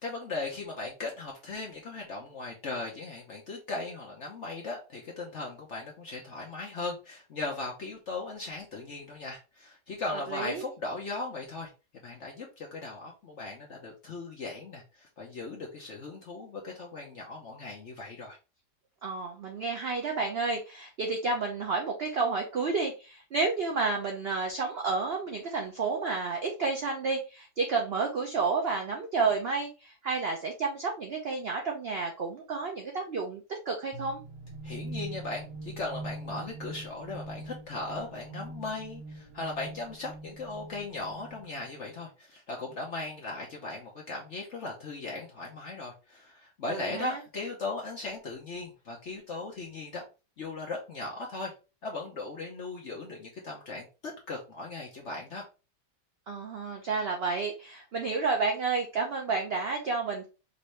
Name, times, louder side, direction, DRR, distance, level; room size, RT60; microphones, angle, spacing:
voice 1, 0.0-11.7 12.0-18.4 34.6-50.0 50.4-51.5 51.8-55.5, left 3 dB, 50° left, -1 dB, 1.0 m, -38 dB
voice 2, 10.1-10.6 19.0-34.2 46.7-47.2 56.3-60.3, right 4 dB, 50° right, 2 dB, 0.8 m, -31 dB
sound 1, 33.9-41.7, right 2 dB, 20° right, 0.8 m, -43 dB
5.4 x 2.7 x 3.2 m, 0.31 s
omnidirectional pair, 1.8 m